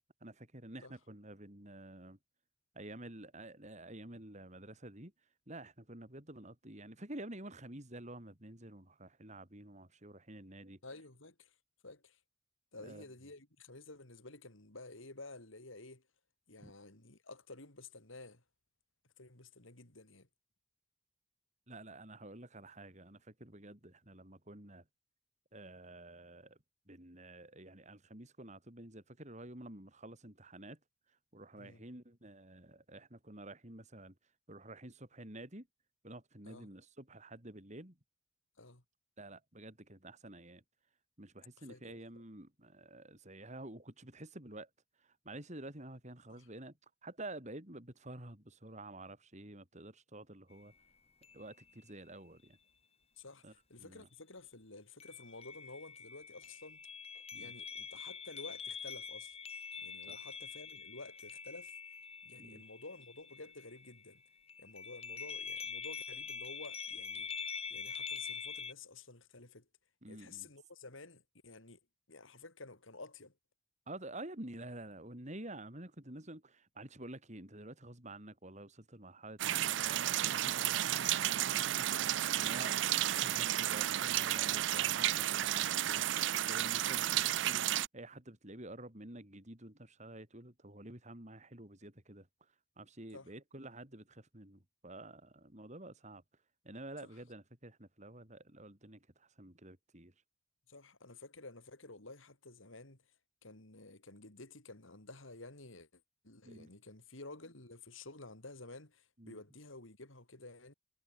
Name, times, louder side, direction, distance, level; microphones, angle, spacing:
voice 1, 0.2-2.2 2.7-5.1 5.5-10.8 12.8-13.0 16.6-16.7 21.7-24.8 25.5-26.6 26.9-30.8 31.1-34.1 34.5-35.7 36.0-38.0 39.2-40.6 41.2-44.7 45.0-50.7 51.3-52.6 53.4-53.5 53.8-54.1 57.3-57.5 60.0-60.2 62.4-62.6 70.0-70.5 73.9-82.8 83.1-96.2 96.6-100.1 106.4-106.7 109.2-109.4, right 1 dB, 35° right, 4.2 m, -50 dB
voice 2, 10.8-11.5 11.8-12.2 12.7-16.0 16.5-18.4 19.2-20.3 31.6-31.9 36.4-36.7 38.6-38.8 41.6-42.0 46.3-46.5 53.2-56.8 57.3-59.4 59.8-61.8 62.2-64.2 64.6-67.3 67.7-69.7 70.1-71.8 72.1-73.3 86.9-87.1 93.1-93.3 97.0-97.1 100.7-103.0 103.4-110.7, left 3 dB, 75° left, 3.9 m, -52 dB
sound 1, 50.5-50.6 51.2-51.8 55.0-64.1 64.5-68.7, left 6 dB, 30° left, 7.1 m, -45 dB
sound 2, 79.4-87.9, right 13 dB, 60° right, 0.4 m, -32 dB
head